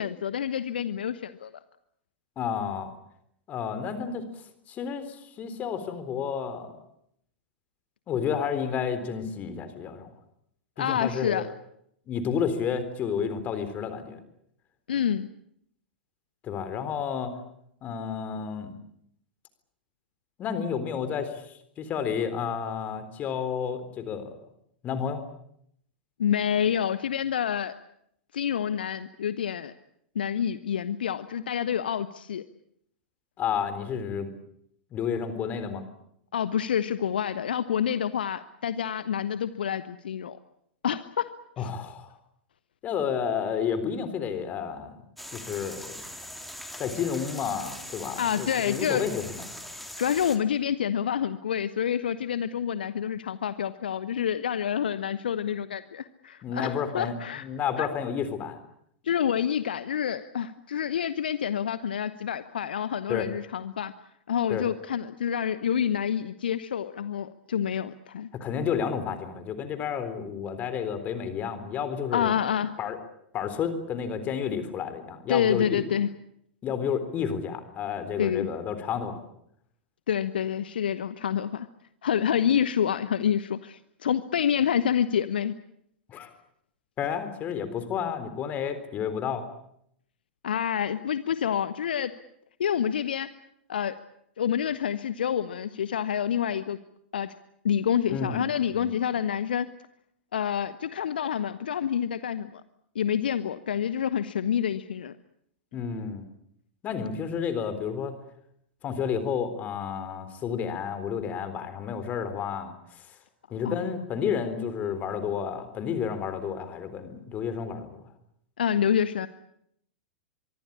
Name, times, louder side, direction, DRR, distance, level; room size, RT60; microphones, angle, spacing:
voice 1, 0.0-1.5 10.8-11.5 14.9-15.3 26.2-27.8 28.3-29.7 30.1-32.4 36.3-40.4 40.8-41.3 41.6-41.7 48.2-49.0 50.0-57.5 57.8-57.9 59.0-63.9 64.3-68.3 72.1-72.8 75.3-76.1 78.2-78.5 80.1-81.7 82.0-85.5 90.4-92.1 92.6-93.3 93.7-93.9 94.4-96.8 97.1-97.3 97.6-99.7 100.3-102.6 102.9-105.1 113.6-113.9 118.6-119.3, left 8 dB, 60° left, 14 dB, 1.0 m, -28 dB
voice 2, 2.4-2.9 3.5-6.7 8.1-10.1 10.8-11.4 12.1-14.2 16.4-17.3 17.8-18.7 20.4-24.3 24.8-25.2 33.4-34.3 34.9-35.8 41.6-42.1 42.8-45.0 45.3-46.0 46.8-49.4 56.4-58.6 63.1-63.3 64.5-64.6 68.3-72.3 72.8-73.0 73.3-75.8 76.6-79.2 86.1-86.3 87.0-89.5 98.1-98.4 98.7-98.9 105.7-106.3 106.8-108.2 108.8-113.2 113.5-118.0, left 7 dB, 25° left, 11 dB, 3.8 m, -31 dB
sound 1, 45.2-50.4, left 1 dB, ahead, 3.2 m, -41 dB
24.5 x 23.5 x 8.6 m, 0.73 s
figure-of-eight pair, 95°, 6 cm